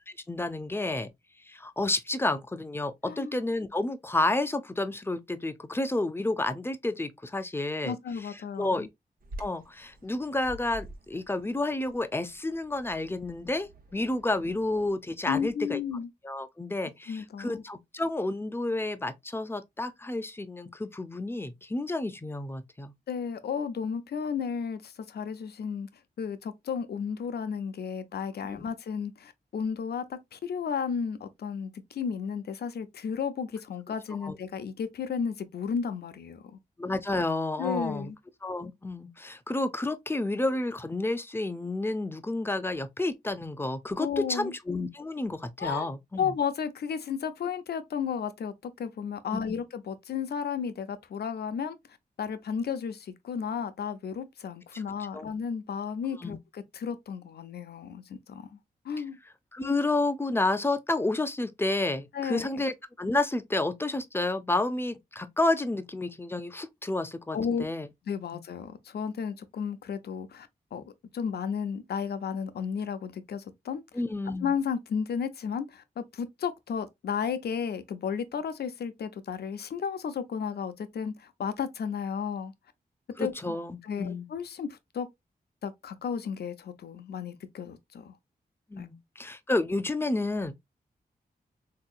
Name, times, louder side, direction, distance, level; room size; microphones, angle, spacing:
voice 1, 0.3-1.1 1.5-7.9 8.6-8.9 9.4-15.8 16.2-22.9 28.5-28.6 34.2-34.4 36.8-38.1 38.4-46.3 49.3-49.6 54.7-54.8 55.1-55.3 56.2-56.4 59.5-67.9 68.3-68.4 73.9-74.5 83.2-84.3 88.7-90.5, left 2 dB, 15° left, 0.5 m, -30 dB
voice 2, 3.1-3.4 7.8-8.9 15.3-16.1 17.1-17.6 23.1-25.9 26.2-36.4 37.6-38.2 44.0-44.5 45.6-45.9 46.2-51.8 52.2-58.6 58.8-59.2 62.1-62.6 67.3-67.6 68.1-73.8 74.4-82.5 83.2-83.6 83.8-85.1 85.6-88.1 88.8-88.9, left 7 dB, 75° left, 0.5 m, -33 dB
Bird vocalization bird call bird song, 9.2-14.9, equal, 60° right, 0.9 m, -48 dB
3.6 x 2.8 x 2.3 m
cardioid pair, 60°, 17 cm